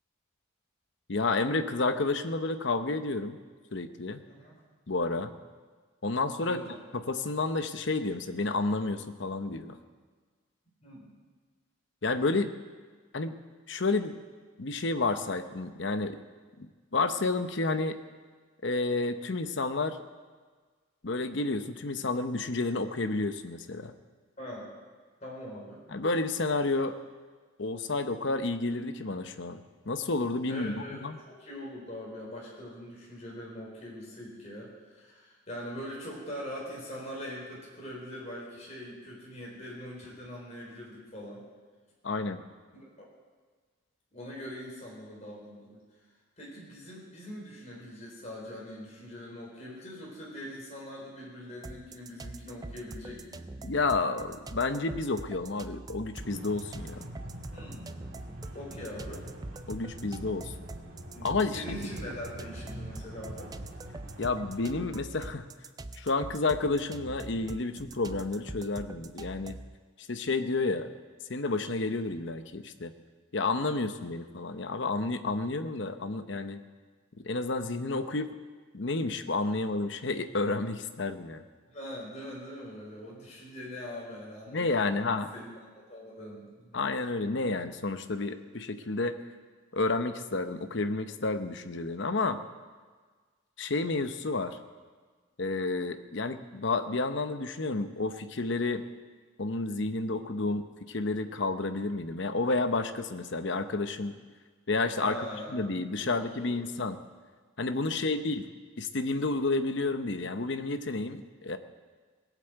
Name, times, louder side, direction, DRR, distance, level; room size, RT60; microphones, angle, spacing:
voice 1, 1.1-3.4 3.7-4.2 4.9-5.3 6.0-6.6 6.9-9.8 12.0-12.5 13.1-13.4 13.7-14.1 14.6-16.2 16.9-18.0 18.6-20.0 21.0-23.9 25.9-27.0 27.6-30.7 31.0-31.2 42.0-42.4 53.6-57.1 59.7-60.5 61.2-61.9 64.2-65.5 65.9-69.6 70.1-70.9 71.3-72.9 73.3-76.6 77.2-78.3 78.7-81.4 84.5-85.3 86.7-89.2 89.7-92.4 93.6-94.6 95.4-98.8 99.4-104.1 104.7-105.3 105.5-107.0 107.6-108.5 108.8-111.6, left 3 dB, 60° left, 9 dB, 0.9 m, -30 dB
voice 2, 6.4-6.8 10.8-11.1 24.4-24.7 25.2-25.8 30.5-41.4 42.8-43.1 44.1-45.8 46.4-53.4 57.5-57.9 58.5-59.3 61.1-63.6 81.7-85.5 85.7-86.8 105.0-106.7 107.9-108.2, equal, 35° left, -3 dB, 4.2 m, -42 dB
sound 1, 51.6-69.8, right 2 dB, 20° right, 0.4 m, -44 dB
sound 2, 56.2-64.7, equal, 90° right, 2.7 m, -45 dB
18.0 x 8.4 x 7.9 m, 1.5 s
head